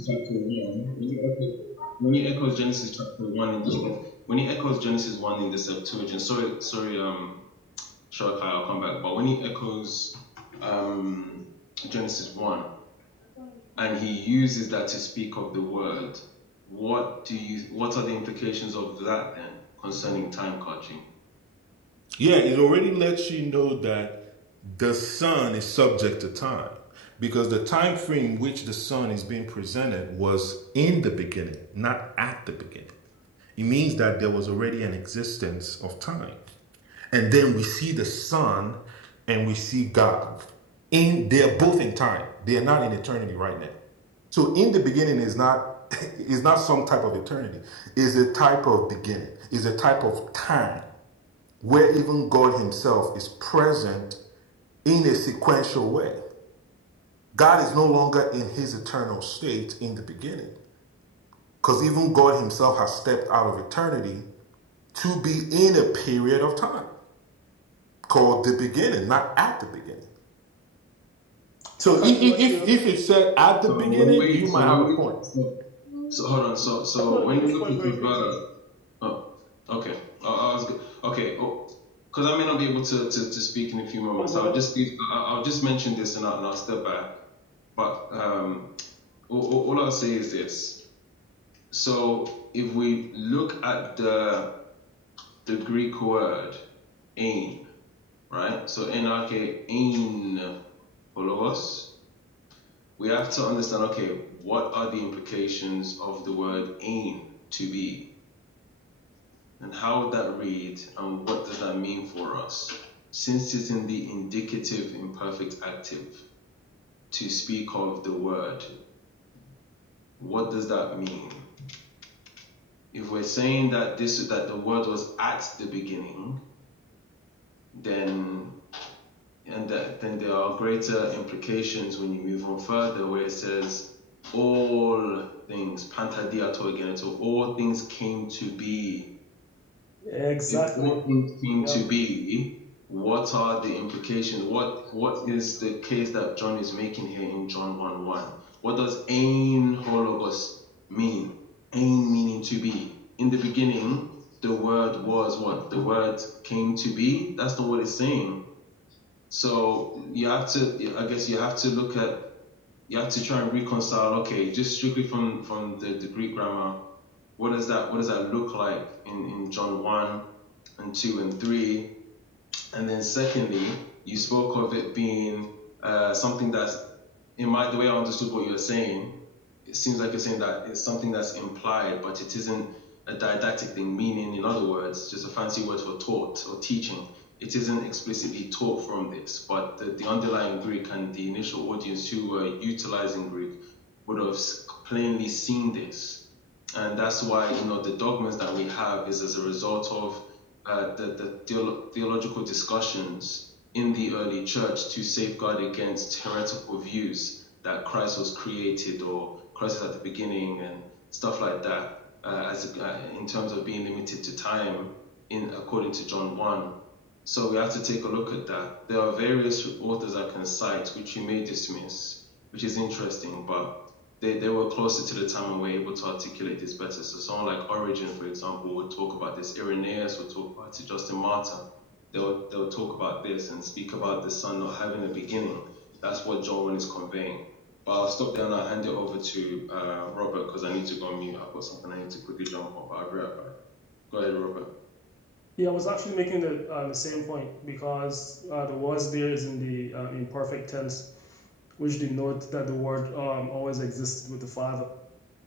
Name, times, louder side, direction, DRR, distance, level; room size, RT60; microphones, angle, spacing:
voice 1, 0.0-4.0 4.3-7.4 8.1-10.1 10.6-11.5 11.8-12.7 13.4-16.2 16.7-21.0 73.7-75.0 75.3-75.5 75.9-78.4 79.0-79.2 79.7-81.5 82.1-87.1 87.7-88.6 89.3-90.7 91.7-94.5 95.5-96.6 97.2-97.6 98.3-100.6 101.2-101.9 103.0-108.0 109.6-112.8 113.1-116.0 117.1-118.8 120.2-121.7 122.9-126.4 127.7-128.9 129.5-133.8 134.2-139.0 140.5-142.5 142.9-148.3 148.6-150.5 150.9-151.3 151.7-152.9 153.2-154.0 154.4-158.4 159.3-162.1 162.9-166.7 167.4-168.8 169.1-170.2 170.8-171.9 172.5-173.8 174.1-175.5 175.8-176.8 177.4-179.1 179.7-182.6 183.1-187.0 187.5-193.5 194.1-194.5 194.8-196.2 196.7-200.2 200.6-203.4 203.7-207.3 207.6-209.3 209.6-210.8 211.2-211.8 212.2-214.9 215.3-216.7 217.3-222.1 222.5-223.7 224.2-231.6 232.1-235.6 236.0-237.4 237.9-243.5 244.1-244.6, left 3 dB, 85° left, 3 dB, 0.7 m, -28 dB
voice 2, 22.2-24.1 24.6-26.7 27.0-32.8 33.6-36.3 37.0-39.0 39.3-40.4 40.9-43.7 44.3-45.6 45.9-50.8 51.6-54.0 54.9-56.2 57.3-60.5 61.6-64.2 64.9-66.8 68.1-70.0 71.8-75.1, right 4 dB, 85° right, 7 dB, 0.4 m, -22 dB
voice 3, 71.8-72.7 77.0-78.4 84.2-84.6 140.0-141.0 141.6-141.8 245.6-251.4 251.8-254.8, equal, 15° left, 2 dB, 0.4 m, -30 dB
5.0 x 2.4 x 3.0 m, 0.86 s
head